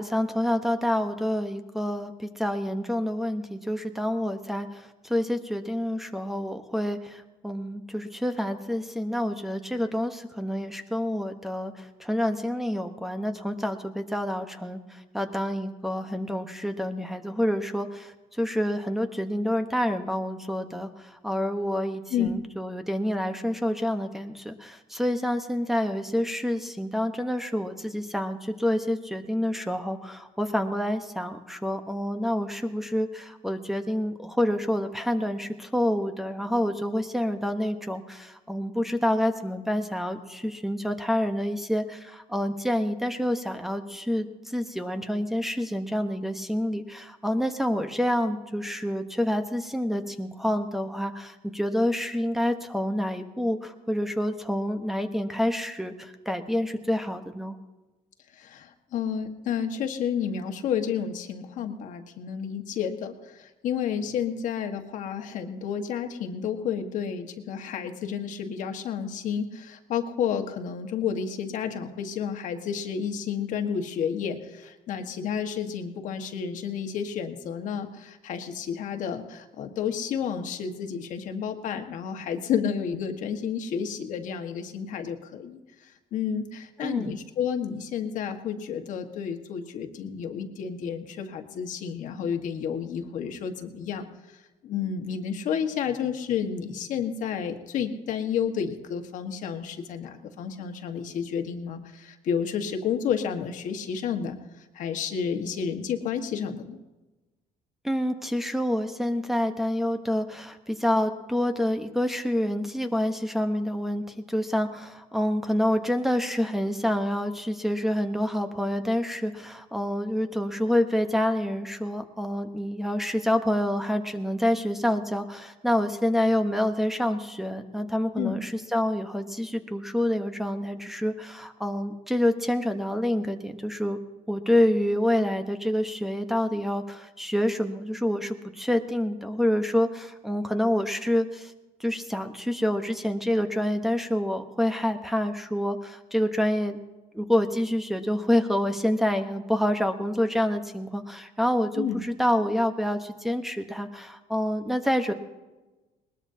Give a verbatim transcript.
像从小到大，我都有一个比较严重的问题，就是当我在做一些决定的时候，我会，嗯，就是缺乏自信。那我觉得这个东西可能也是跟我的成长经历有关。那从小就被教导成要当一个很懂事的女孩子，或者说，就是很多决定都是大人帮我做的，而我已经嗯就有点逆来顺受这样的感觉。所以像现在有一些事情，当真的是我自己想要去做一些决定的时候，我反过来想说，哦，那我是不是我的决定或者说我的判断是错误的？然后我就会陷入到那种，嗯，不知道该怎么办，想要去寻求他人的一些，呃，建议，但是又想要去自己完成一件事情这样的一个心理。哦，那像我这样就是缺乏自信的情况的话，你觉得是应该从哪一步，或者说从哪一点开始改变是最好的呢？嗯，那确实你描述的这种情况吧，挺能理解的。因为现在的话，很多家庭都会对这个孩子真的是比较上心，包括可能中国的一些家长会希望孩子是一心专注学业，那其他的事情，不管是人生的一些选择呢，还是其他的，呃，都希望是自己全权包办，然后孩子能有一个专心学习的这样一个心态就可以。嗯，那你嗯。说你现在会觉得对做决定有一点点缺乏自信，然后有点犹疑，或者说怎么样？嗯，你能说一下，就是你现在最担忧的一个方向是在哪个方向上的一些决定吗？比如说是工作上的、学习上的，还是一些人际关系上的呢？嗯，其实我现在担忧的比较多的一个是人际关系上面的问题，就像，嗯，可能我真的是很想要去结识很多好朋友，但是，呃，就是总是会被家里人说，哦，你要是交朋友的话，只能在学校交。那我现在又没有在上学，那他们可能嗯是希望我以后继续读书的一个状态，只是，嗯，这就牵扯到另一个点，就是我对于未来的这个学业到底要学什么，就是我是不确定的，或者说，嗯，可能我是就是想去学我之前这个专业，但是我会害怕说这个专业如果我继续学，就会和我现在一样不好找工作这样的情况，然后我就不嗯知道我要不要去坚持它。嗯，那再者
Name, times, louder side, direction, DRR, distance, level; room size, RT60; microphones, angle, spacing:
voice 1, 0.0-57.6 86.8-87.1 107.8-134.0 134.3-141.5 141.8-146.8 147.1-155.1, left 1 dB, ahead, 6 dB, 1.1 m, -27 dB
voice 2, 58.4-85.6 86.1-94.1 94.6-104.4 104.7-106.8 128.2-128.3 151.7-152.0, left 7 dB, 65° left, 5 dB, 1.6 m, -31 dB
20.5 x 20.5 x 2.8 m, 1.1 s
cardioid pair, 135°, 14 cm